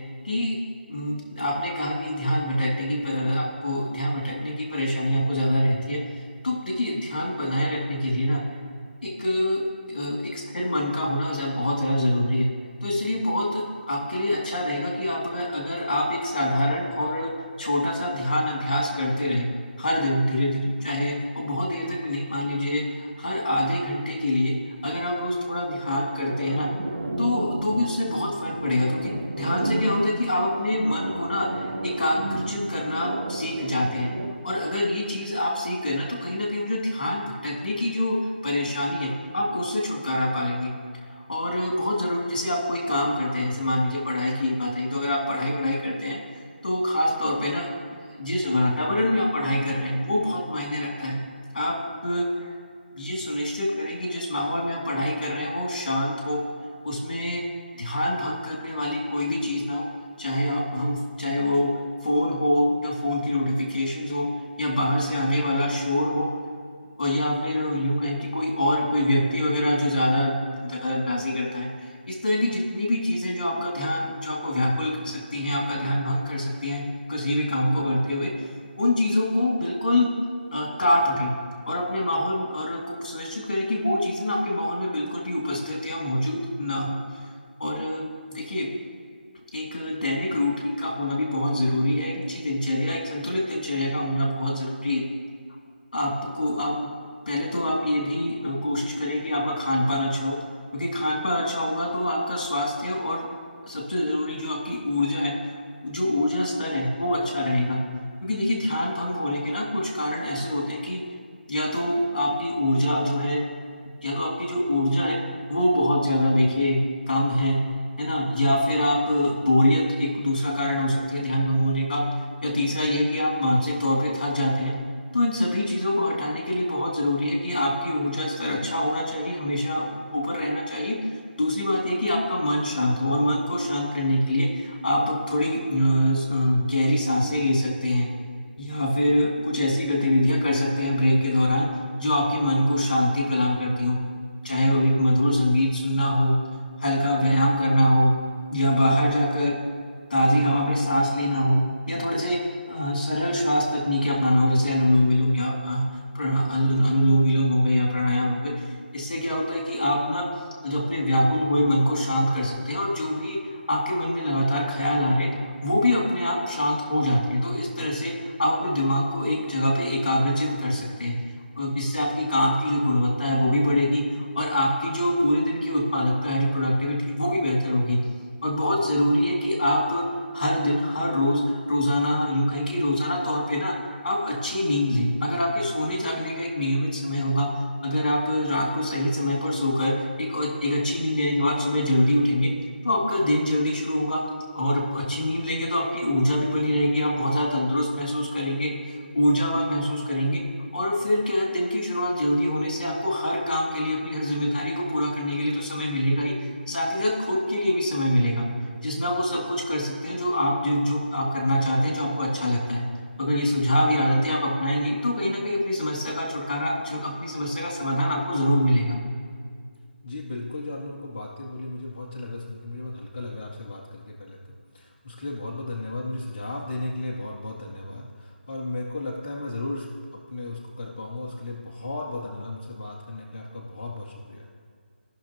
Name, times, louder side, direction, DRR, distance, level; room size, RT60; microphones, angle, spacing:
voice 1, 0.2-0.6 0.9-6.0 6.4-8.4 9.0-9.6 9.9-12.5 12.8-13.6 13.9-17.3 17.6-19.5 19.8-26.7 27.2-34.1 34.4-40.7 41.1-46.2 46.6-47.7 48.2-51.2 51.5-51.7 52.0-52.5 52.9-56.4 56.8-57.4 57.7-59.8 60.2-61.7 62.0-64.3 64.6-66.3 67.0-78.3 78.8-80.1 80.5-81.3 81.7-86.9 87.6-88.1 88.3-88.7 89.5-95.0 95.9-96.9 97.3-100.4 100.7-103.3 103.7-107.8 108.2-111.0 111.5-113.4 114.0-115.2 115.5-116.8 117.1-117.6 118.0-122.0 122.4-124.7 125.1-131.0 131.4-138.1 138.6-141.7 142.0-144.0 144.4-146.3 146.8-148.1 148.5-149.5 150.1-151.6 151.9-152.4 152.7-155.9 156.1-158.6 158.9-160.2 160.6-165.3 165.6-171.1 171.6-178.0 178.4-180.0 180.3-187.5 187.8-192.5 192.8-194.2 194.5-200.4 200.7-206.3 206.7-208.5 208.8-212.8 213.2-219.0, left 1 dB, 40° left, -1 dB, 2.4 m, -24 dB
sound 1, 26.3-34.3, right 2 dB, 60° right, 0.9 m, -32 dB
voice 2, 220.0-229.9 230.3-234.5, left 2 dB, 15° left, -5 dB, 0.4 m, -35 dB
16.0 x 6.0 x 2.9 m, 2.1 s
figure-of-eight pair, 180°, 6 cm